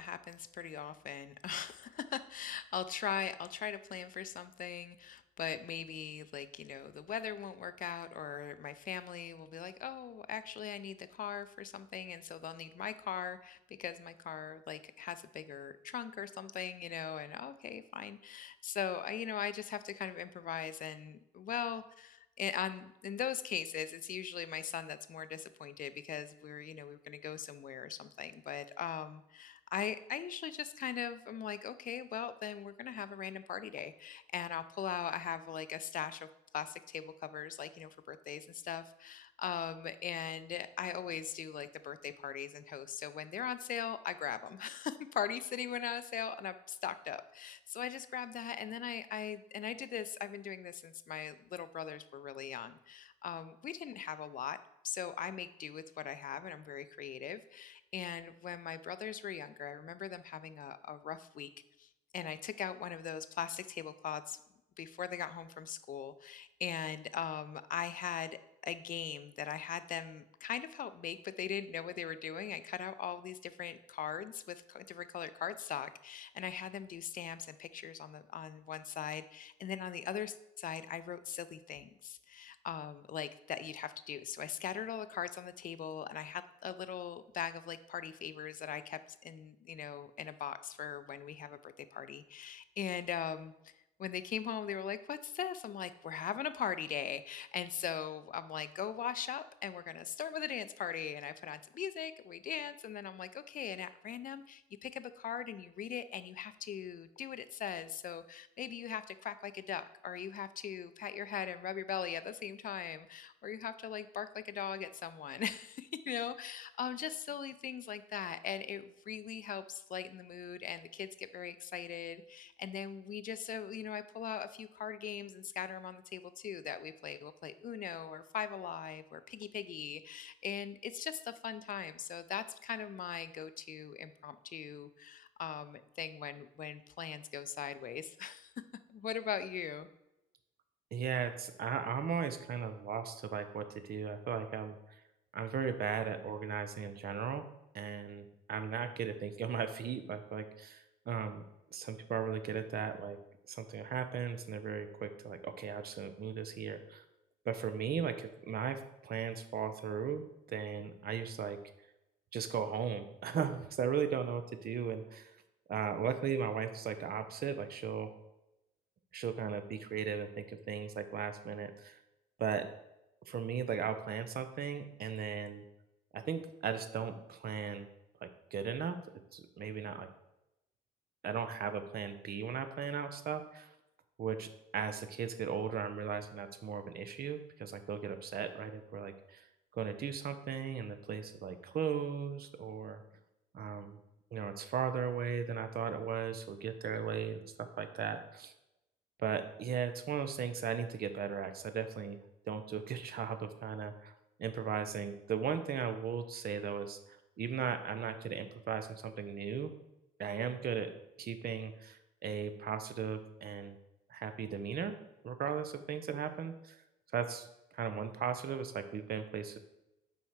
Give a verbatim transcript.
happens pretty often. I'll try I'll try to plan for something, but maybe like, you know, the weather won't work out or my family will be like, "Oh, actually I need the car for something." And so they'll need my car because my car like has a bigger trunk or something, you know, and okay, fine. So I, you know, I just have to kind of improvise and well, in, on in those cases, it's usually my son that's more disappointed because we're, you know, we were going to go somewhere or something. But um, I I usually just kind of I'm like, okay, well then we're gonna have a random party day, and I'll pull out. I have like a stash of plastic table covers, like you know, for birthdays and stuff. Um, and I always do like the birthday parties and hosts. So when they're on sale, I grab them. Party City went on sale, and I'm stocked up. So I just grabbed that, and then I I and I did this. I've been doing this since my little brothers were really young. Um, we didn't have a lot, so I make do with what I have, and I'm very creative. And when my brothers were younger, I remember them having a, a rough week. And I took out one of those plastic tablecloths before they got home from school. And um, I had a game that I had them kind of help make, but they didn't know what they were doing. I cut out all these different cards with co- different colored cardstock, and I had them do stamps and pictures on the on one side, and then on the other side, I wrote silly things um, like that you'd have to do. So I scattered all the cards on the table, and I had a little bag of like party favors that I kept in, you know, in a box for when we have a birthday party. And um, when they came home, they were like, "What's this?" I'm like, "We're having a party day." And so I'm like, "Go wash up, and we're gonna start with a dance party." And I put on some music, and we dance, and then I'm like, "Okay." And at random, you pick up a card and you read it, and you have to do what it says. So maybe you have to quack like a duck, or you have to pat your head and rub your belly at the same time, or you have to like bark like a dog at someone, you know, um, just silly things like that. And it really helps lighten the mood, and the kids get very excited. And then we just, so, you know, I pull out a few card games and scatter them on the table too that we play. We'll play Uno or Five Alive or Piggy Piggy. And it's just a fun time. So that's kind of my go to impromptu um, thing when, when plans go sideways. What about you? Yeah, it's I, I'm always kind of lost to like what to do. I feel like I'm I'm very bad at organizing in general, and I'm not good at thinking on my feet. But I feel like um, some people are really good at that. Like something happens, and they're very quick to like, okay, I'm just gonna move this here. But for me, like if my plans fall through, then I just like just go home because I really don't know what to do. And uh, luckily, my wife is like the opposite. Like she'll she'll kind of be creative and think of things like last minute. But for me, like I'll plan something and then I think I just don't plan like good enough. It's maybe not like I don't have a plan B when I plan out stuff, which as the kids get older, I'm realizing that's more of an issue because like they'll get upset, right? If we're like going to do something and the place is like closed or um, you know, it's farther away than I thought it was, so we'll get there late and stuff like that. But yeah, it's one of those things I need to get better at 'cause I definitely don't do a good job of kind of improvising. The one thing I will say though is even though I'm not good at improvising something new, I am good at keeping a positive and happy demeanor regardless of things that happen. So that's kind of one positive. It's like we've been places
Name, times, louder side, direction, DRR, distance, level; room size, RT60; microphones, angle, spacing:
voice 1, 0.0-36.3 36.5-54.6 54.8-61.5 61.8-64.4 64.8-93.5 94.0-138.5 138.9-139.9, left 9 dB, 40° left, 14 dB, 0.5 m, -40 dB
voice 2, 140.9-145.0 145.3-147.4 147.7-151.4 151.7-153.2 153.5-157.0 157.4-161.6 162.3-165.4 165.7-168.1 169.1-172.0 172.4-172.7 173.3-175.6 176.1-177.9 178.2-179.0 179.3-180.1 181.2-183.7 184.2-189.4 189.7-193.0 193.5-194.0 194.3-198.5 199.2-202.2 202.5-204.1 204.4-209.7 210.2-210.9 211.2-213.8 214.1-214.9 215.2-216.8 217.1-217.5 217.7-219.6, right 7 dB, 50° right, 10 dB, 0.7 m, -37 dB
5.6 x 4.3 x 4.5 m, 0.88 s
hypercardioid pair, 50°, 20 cm